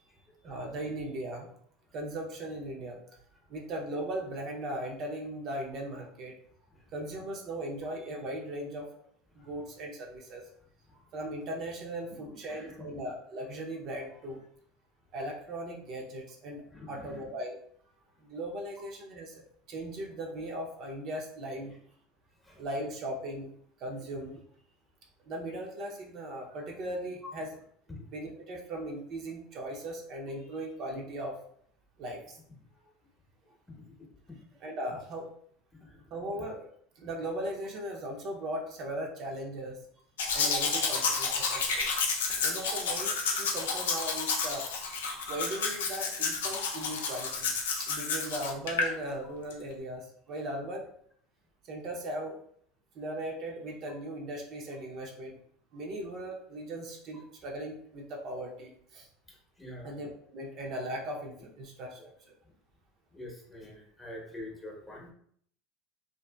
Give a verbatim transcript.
uh, the in India, consumption in India. With a global brand uh, entering the Indian market, consumers now enjoy a wide range of goods and services, from international food chains and uh, luxury brand to electronic gadgets and automobile. Globalization has changed the way of uh, India's live live shopping consumed. The middle class, in uh, particularly, has benefited from increasing choices and improving quality of lives. And uh, how, however, the globalization has also brought several challenges and negative consequences also. One of the main key concern now is uh, widening the income inequality between the urban and uh, rural areas. While urban centers have flourished with the new industries and investment, many rural regions still struggling with the poverty, Yeah. unemployment, and a lack of infra- infrastructure. Yes, I, I agree with your point.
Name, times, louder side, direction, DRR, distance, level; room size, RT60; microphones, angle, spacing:
voice 1, 0.4-1.5 1.9-3.0 3.5-6.3 6.9-8.9 9.3-10.4 11.1-14.4 15.1-17.6 18.2-19.4 19.7-21.7 22.6-23.5 23.8-24.4 25.3-27.5 28.1-31.4 32.0-32.4 34.6-35.3 36.1-36.7 37.0-39.8 40.3-41.9 42.4-44.7 45.3-47.5 47.8-50.9 51.6-52.4 52.9-55.4 55.7-59.1 59.8-62.0 62.3-62.4, right 1 dB, 50° right, 0 dB, 0.6 m, -38 dB
voice 2, 12.2-13.0 16.7-17.3 22.4-22.6 27.9-28.0 32.8-32.9 33.7-34.4 35.8-36.0 59.3-59.9 62.0-62.1 63.1-65.1, left 1 dB, 10° left, -2 dB, 0.9 m, -46 dB
Domestic sounds home sounds, 40.2-48.9 49.5-49.6, left 4 dB, 85° left, 0.4 m, -30 dB
2.6 x 2.6 x 2.2 m, 0.63 s
hypercardioid pair, 95°, 0 cm